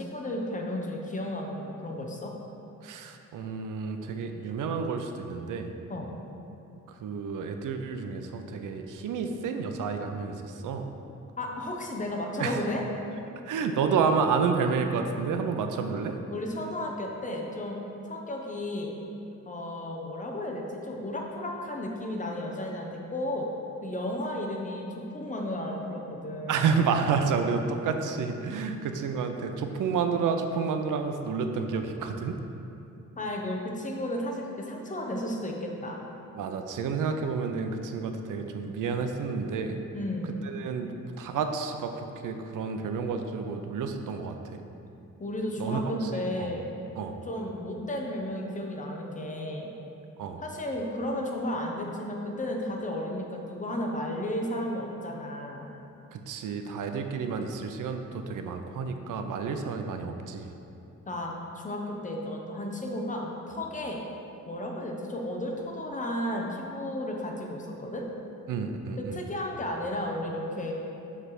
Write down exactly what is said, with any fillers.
친구들 별명 중에 기억나는 그런 거 있어? 음, 되게 유명한 걸 수도 있는데 어. 그 애들 중에서 되게 힘이 센 여자아이가 한 명 있었어. 아, 혹시 내가 맞춰볼래? 너도 아마 아는 별명일 것 같은데 한번 맞춰볼래? 우리 초등학교 때 좀 성격이 어 뭐라고 해야 되지? 좀 우락부락한 느낌이 나는 여자애들한테 꼭 그 영화 이름이 조폭마누라를 불렀거든. 맞아, 우리도 똑같이 그 친구한테 조폭마누라 조폭마누라 하면서 놀렸던 기억이 있거든. 아이고, 그 친구는 사실 그게 상처가 됐을 수도 있겠다. 맞아, 지금 생각해보면은 그 친구한테 되게 좀 미안했었는데 음. 그때는 다 같이 막 그렇게 그런 별명 가지고 놀렸었던 것 같아. 우리도 너는 중학교 혹시 때 어, 좀 못된 별명이 기억이 나는 게 어, 어, 사실 그러면 정말 안 됐지만 그때는 다들 어리니까 누구 하나 말릴 사람이 없잖아. 그치, 다 애들끼리만 있을 시간도 되게 많고 하니까 말릴 사람이 많이 없지. 나 중학교 때 있던 한 친구가 턱에 뭐라고 해야 되지? 좀 어들토돌한 피부를 가지고 있었거든? 응, 응, 그 응. 특이한 게 아니라 우리 이렇게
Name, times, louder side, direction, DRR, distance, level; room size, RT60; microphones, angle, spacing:
voice 1, 0.0-2.3 5.9-6.1 11.4-12.8 16.3-17.8 18.1-18.9 19.5-23.5 23.8-26.6 33.2-36.0 39.9-40.3 45.2-46.7 47.3-49.7 50.4-55.6 61.1-64.0 64.5-68.0 69.0-70.7, left 1 dB, 25° left, 0 dB, 0.8 m, -33 dB
voice 2, 2.8-5.7 7.0-10.9 12.4-12.6 13.5-16.2 26.5-32.4 36.3-39.8 40.4-44.6 45.6-46.1 46.4-46.5 47.0-47.2 50.2-50.4 56.1-60.5 68.5-69.2, right 5 dB, 85° right, 6 dB, 0.6 m, -30 dB
7.3 x 3.3 x 6.2 m, 2.8 s
wide cardioid pair, 145°, 30 cm